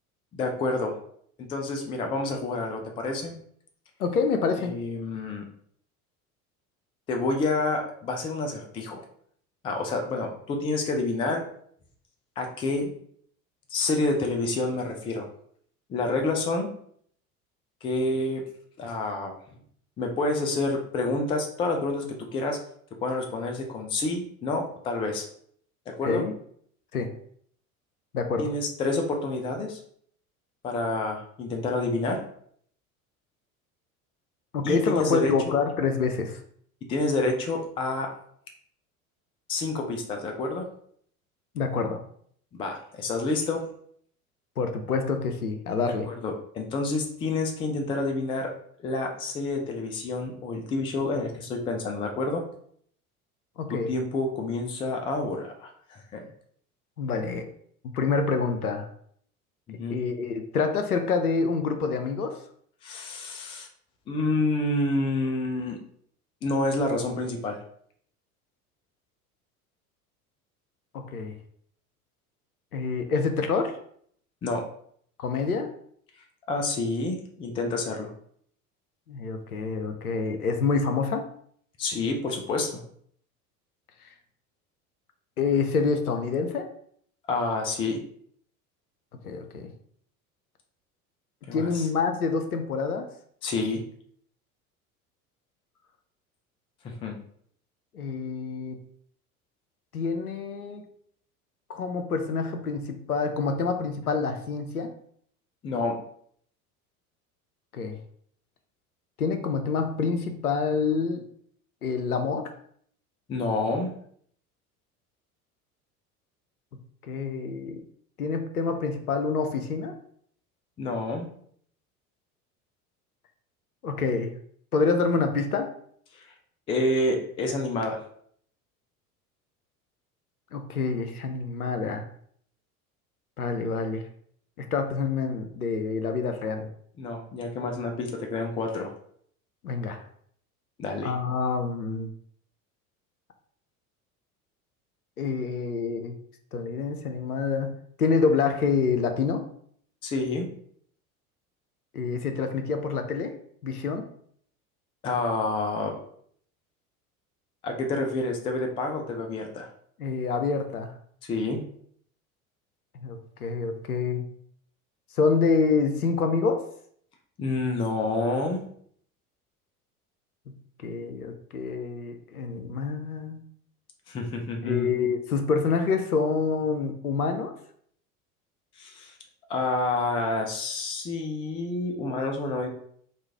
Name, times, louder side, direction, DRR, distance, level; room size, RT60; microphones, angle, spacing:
voice 1, 0.3-1.0 1.4-3.3 4.6-5.4 7.1-9.1 9.6-11.4 12.4-12.9 13.7-15.3 15.9-16.7 17.8-18.4 18.8-19.3 20.0-22.6 23.0-25.3 25.9-26.2 28.4-29.8 30.6-32.2 34.6-35.5 36.9-38.1 39.5-40.7 42.5-43.7 45.9-48.5 48.8-52.4 53.7-56.3 59.7-60.0 62.8-63.7 64.1-65.8 66.4-67.6 74.4-74.7 76.5-78.1 81.8-82.8 87.3-88.0 91.5-91.9 93.4-93.8 96.8-97.2 105.6-106.0 113.3-113.9 120.8-121.3 126.1-126.2 126.7-128.0 137.0-138.9 140.8-141.1 150.0-150.5 155.0-156.0 157.6-159.7 161.2-161.6 167.4-168.6 174.1-174.9 178.8-179.1 179.5-182.7, left 2 dB, 15° left, 3 dB, 0.3 m, -28 dB
voice 2, 4.0-4.8 26.0-26.3 26.9-27.1 28.1-28.5 34.5-36.4 41.5-42.0 44.6-46.1 53.6-53.9 57.0-57.5 57.9-58.9 59.9-62.4 70.9-71.4 72.7-73.8 75.2-75.7 79.1-81.3 84.0-84.1 85.4-86.7 89.2-89.7 91.5-93.1 97.9-98.8 99.9-100.8 101.7-104.9 107.7-108.0 109.2-111.2 111.8-112.5 117.1-117.8 118.2-120.0 123.8-124.3 124.7-125.7 130.5-132.1 133.4-134.0 134.6-136.7 139.6-140.0 141.0-142.1 145.2-146.1 146.5-149.4 151.9-153.4 153.6-154.1 160.0-160.9 163.0-164.2 165.1-166.6 170.8-173.4 174.6-177.5, left 5 dB, 85° left, 6 dB, 0.5 m, -27 dB
3.0 x 2.4 x 3.4 m, 0.62 s
figure-of-eight pair, 70°, 44 cm